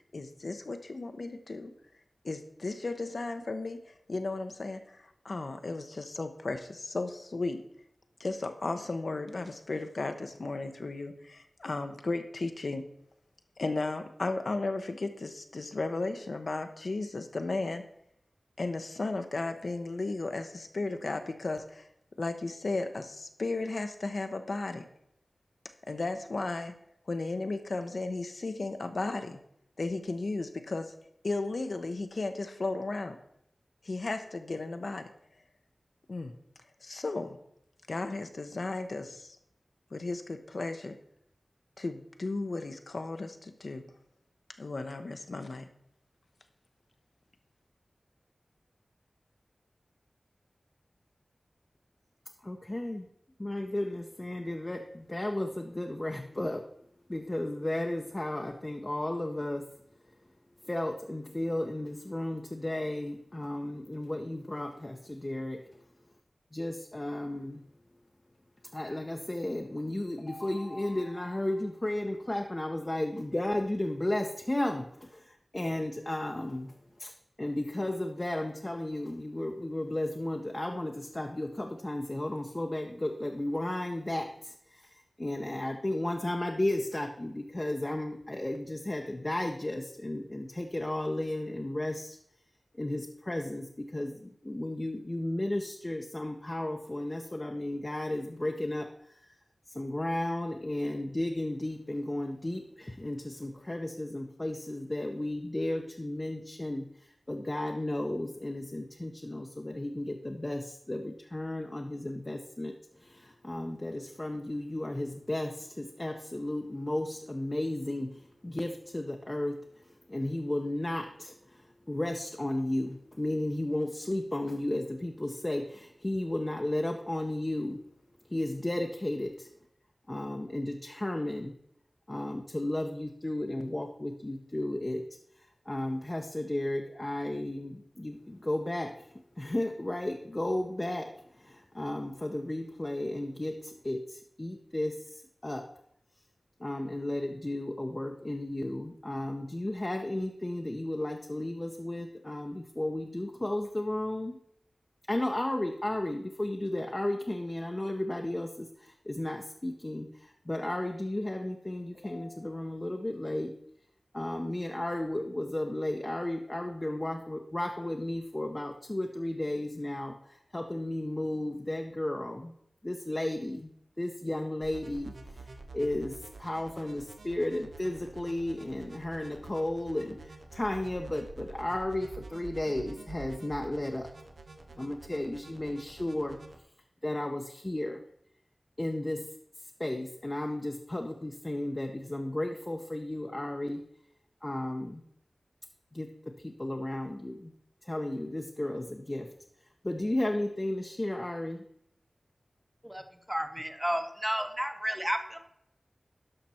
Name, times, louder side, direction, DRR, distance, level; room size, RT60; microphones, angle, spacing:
voice 1, 0.1-1.7 2.2-7.6 8.2-12.8 13.6-17.8 18.6-21.9 22.2-24.8 25.9-26.7 27.1-29.4 29.8-30.9 31.2-33.2 33.8-35.1 36.1-36.3 36.8-37.4 37.9-39.4 39.9-41.0 41.8-43.8 44.6-45.7, left 3 dB, 70° left, 7 dB, 0.8 m, -35 dB
voice 2, 52.4-53.1 53.4-56.7 57.1-59.7 60.6-65.6 66.5-67.6 68.7-77.1 77.4-92.2 92.8-98.9 99.7-119.7 120.1-127.8 128.3-129.5 130.1-131.6 132.1-135.0 135.7-145.6 146.6-154.4 155.1-163.5 164.1-172.5 172.8-175.4 175.7-184.1 184.8-186.4 187.0-188.0 188.8-189.3 189.8-193.8 194.4-195.0 195.9-197.5 197.8-199.3 199.8-201.6, left 1 dB, 25° left, 2 dB, 0.7 m, -34 dB
sound 1, 174.6-186.6, right 3 dB, 90° right, 0.9 m, -48 dB
voice 3, 203.3-205.4, equal, 10° right, 7 dB, 0.9 m, -32 dB
11.5 x 5.9 x 4.3 m, 0.74 s
wide cardioid pair, 70°, 0 cm